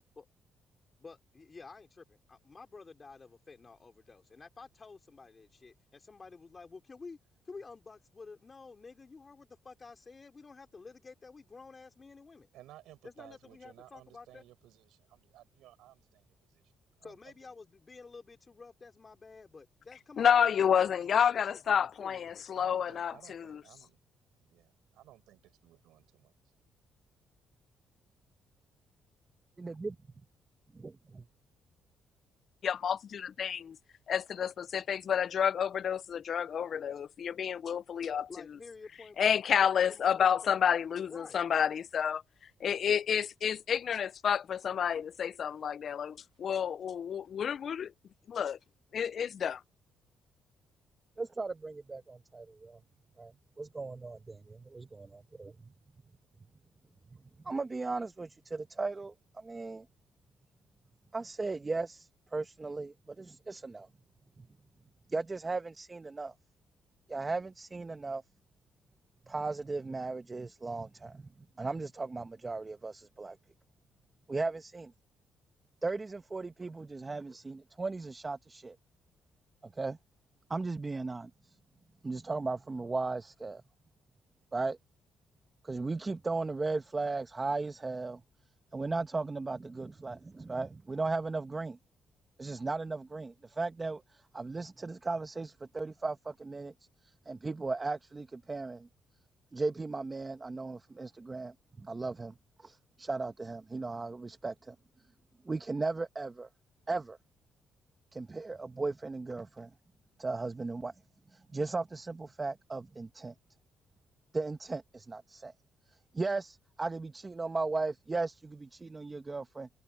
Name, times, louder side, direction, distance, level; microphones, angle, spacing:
voice 1, 1.0-7.2 7.4-12.5 13.0-14.4 17.0-22.4 38.3-40.6 41.1-41.4, left 4 dB, 30° left, 3.2 m, -51 dB
voice 2, 12.5-16.7 17.0-17.5 22.5-24.0 24.4-26.0, right 14 dB, 90° right, 5.9 m, -57 dB
voice 3, 20.2-23.6 32.6-33.8 34.1-38.3 39.2-42.2 42.6-47.9 48.3-48.6 48.9-49.6, left 8 dB, 55° left, 0.4 m, -30 dB
voice 4, 29.6-30.0 30.7-31.2 51.2-52.8 53.2-53.3 53.6-55.5 57.4-59.8 61.1-63.9 65.1-66.3 67.1-68.2 69.3-71.2 71.6-73.4 74.3-74.9 75.8-78.7 79.8-80.0 80.5-81.3 82.0-83.6 84.5-84.8 85.6-88.2 88.7-91.8 92.4-94.0 94.3-96.7 97.3-98.9 99.5-102.3 102.6-104.7 105.5-106.5 106.9-107.2 108.1-109.7 110.2-110.9 111.3-113.3 114.3-115.5 116.1-119.7, right 3 dB, 25° right, 1.1 m, -36 dB
cardioid pair, 90°, 0 cm